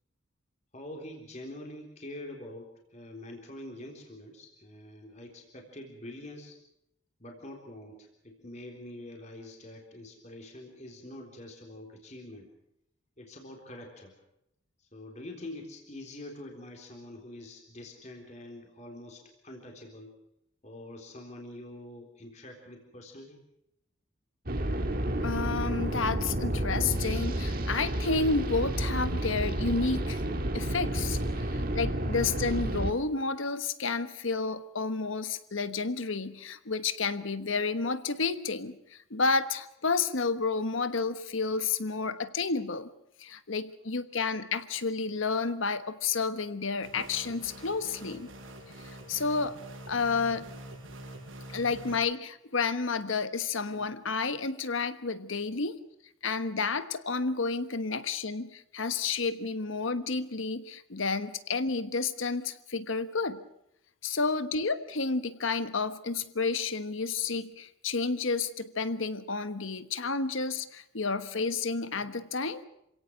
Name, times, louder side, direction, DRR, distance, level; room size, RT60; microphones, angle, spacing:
voice 1, 0.7-6.6 7.2-12.5 13.2-14.1 14.8-20.2 20.6-23.4, left 1 dB, 35° left, 1 dB, 3.8 m, -45 dB
sound 1, 24.5-32.9, right 1 dB, 45° right, 1.9 m, -30 dB
voice 2, 25.2-30.2 30.5-42.9 43.2-48.3 49.1-49.6 49.9-50.5 51.5-55.8 56.2-63.4 64.0-72.6, left 4 dB, 75° left, 12 dB, 1.3 m, -31 dB
sound 2, 46.8-52.0, right 1 dB, 80° right, 6.2 m, -46 dB
27.0 x 17.5 x 6.5 m, 0.81 s
head